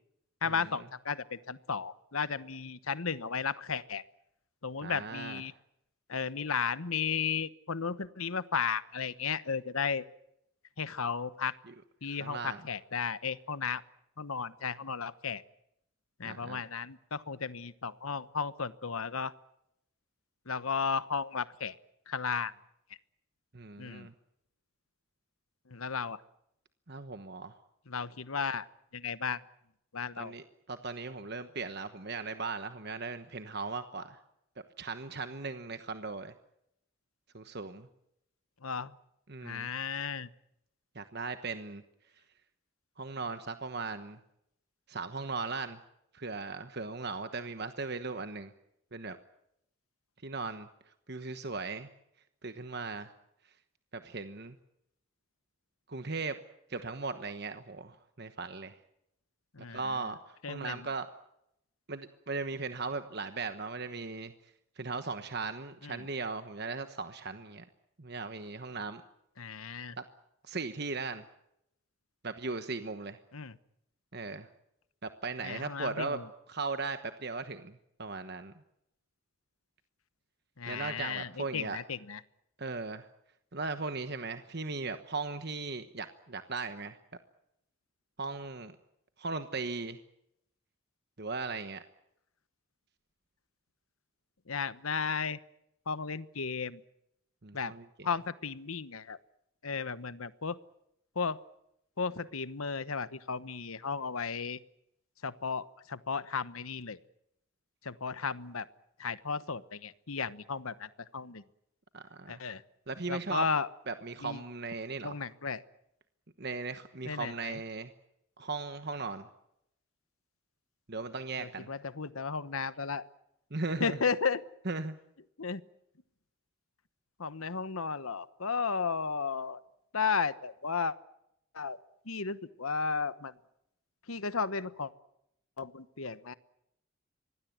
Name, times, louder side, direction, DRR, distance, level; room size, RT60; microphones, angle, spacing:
voice 1, 0.4-4.0 4.6-5.5 6.1-10.0 10.8-11.5 12.0-13.8 14.2-15.4 16.2-19.3 20.5-21.7 22.1-22.5 23.8-24.1 25.7-26.2 27.9-28.7 28.9-29.4 29.9-30.3 38.6-38.9 39.4-40.3 59.5-59.8 60.4-60.9 65.8-66.0 69.4-70.0 73.3-73.6 75.4-76.2 80.6-82.2 94.5-95.4 95.9-96.8 97.5-97.7 98.0-99.2 99.6-100.6 101.1-101.4 102.0-104.6 105.2-107.0 107.8-108.6 109.0-111.4 112.3-112.6 113.1-113.7 114.2-114.4 115.0-115.6 117.0-117.6 121.4-123.1 123.8-124.4 125.4-125.6 127.2-129.6 129.9-131.0 131.5-131.8 132.0-133.3 134.1-134.9 135.6-136.3, left 5 dB, 80° left, 15 dB, 1.1 m, -34 dB
voice 2, 4.8-5.4 11.7-11.8 12.0-12.6 16.2-16.6 23.5-24.1 26.9-27.5 30.2-34.2 34.8-36.3 37.3-37.9 39.3-39.7 40.9-41.8 43.0-44.2 44.9-45.8 46.1-48.5 48.9-49.2 50.2-50.7 51.1-51.9 52.4-53.1 53.9-54.6 55.9-56.4 56.7-58.8 59.7-61.1 61.9-64.3 64.8-67.6 68.0-69.0 70.0-70.1 70.4-71.2 72.2-73.2 74.1-74.5 75.0-76.2 76.5-78.5 80.7-81.8 82.6-83.1 83.5-87.0 88.2-88.8 89.2-90.0 91.2-91.8 97.4-98.1 111.9-112.4 112.9-113.4 113.9-115.2 116.4-117.9 118.4-119.3 120.9-121.7 123.5-124.0 124.6-124.9, right 4 dB, 50° right, 9 dB, 1.2 m, -38 dB
25.0 x 19.5 x 9.4 m, 0.80 s
head